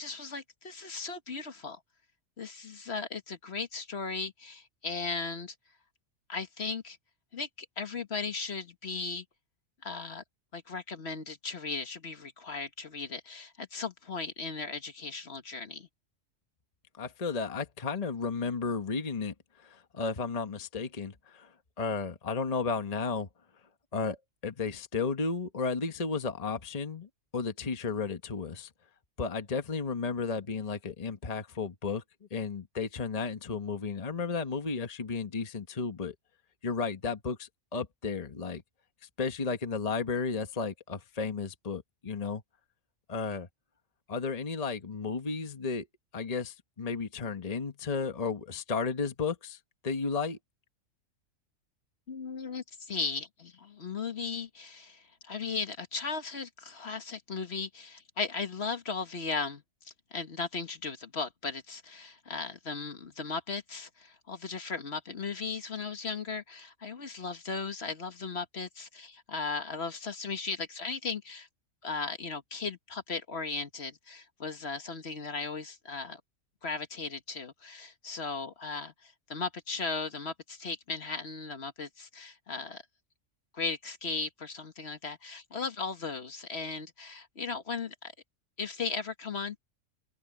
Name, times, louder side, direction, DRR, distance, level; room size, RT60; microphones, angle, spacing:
voice 1, 0.0-1.8 2.4-5.5 6.3-7.0 7.3-7.5 7.8-9.2 9.8-10.2 10.5-15.9 52.1-71.5 71.8-76.2 76.6-82.8 83.5-88.1 88.6-89.6, left 4 dB, 55° left, 1.7 m, -37 dB
voice 2, 17.0-23.3 23.9-24.2 24.4-28.7 29.2-32.0 32.3-36.1 36.6-38.6 39.2-42.4 43.1-43.5 44.1-45.9 46.1-50.4, left 4 dB, 30° left, 1.2 m, -33 dB
open air
omnidirectional pair, 1.3 m